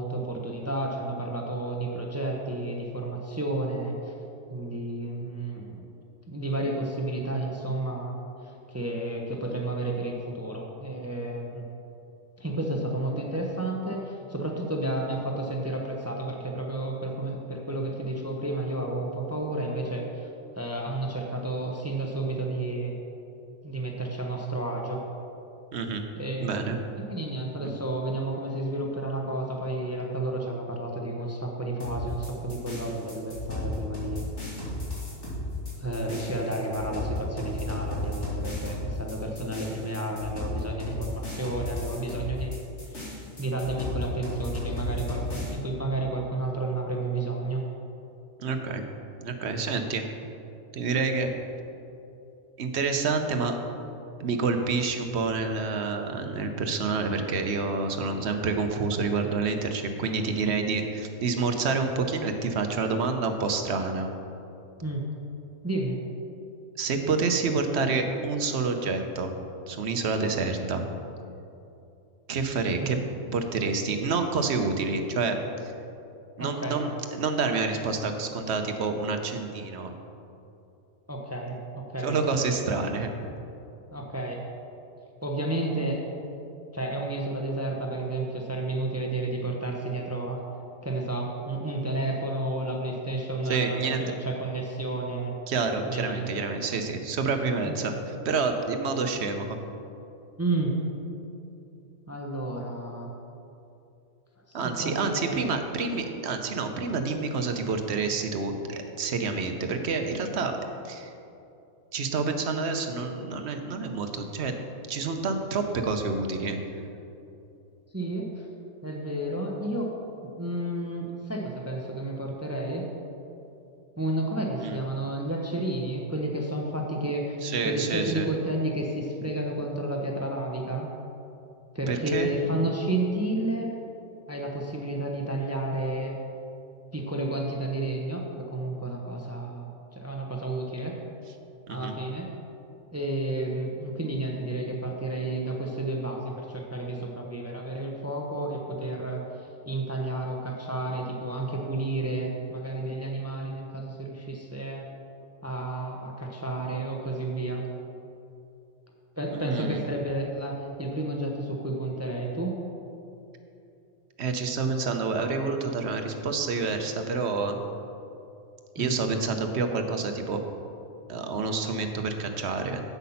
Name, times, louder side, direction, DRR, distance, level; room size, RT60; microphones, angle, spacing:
voice 1, 0.0-4.1 4.5-5.9 6.3-8.1 8.7-11.6 12.4-20.3 20.5-22.9 23.6-25.0 26.2-26.7 27.1-34.2 35.8-42.6 42.9-47.6 64.8-65.1 65.6-66.0 72.8-73.3 76.4-76.8 81.1-82.2 83.9-84.4 85.2-86.0 86.7-90.4 90.8-95.3 95.9-96.5 97.6-97.9 100.4-100.8 102.1-103.1 104.5-105.5 117.9-118.5 118.8-119.9 120.2-122.8 124.0-127.4 127.6-130.9 131.7-133.7 134.3-136.2 136.9-138.2 138.5-139.6 139.9-141.0 141.7-142.3 142.9-154.9 155.4-157.6 159.2-160.5 160.8-162.5 168.8-169.0, right 2 dB, 15° right, 1 dB, 0.7 m, -31 dB
voice 2, 25.7-26.0 26.4-26.8 27.6-27.7 48.4-48.8 49.2-50.0 50.7-51.3 52.6-53.6 54.2-64.1 66.8-69.3 69.7-70.9 72.3-73.0 73.3-75.4 75.6-75.7 76.4-79.9 82.0-83.3 93.5-94.0 95.5-99.6 104.5-110.5 110.8-111.1 111.9-114.6 114.9-116.6 124.6-124.8 127.4-128.3 131.9-132.3 141.7-142.0 159.3-159.8 164.2-167.6 168.8-170.4 171.1-172.8, right 4 dB, 55° right, 6 dB, 1.0 m, -28 dB
sound 1, 31.8-45.5, left 1 dB, 50° left, 2.8 m, -34 dB
8.4 x 8.1 x 5.6 m, 2.7 s
omnidirectional pair, 1.5 m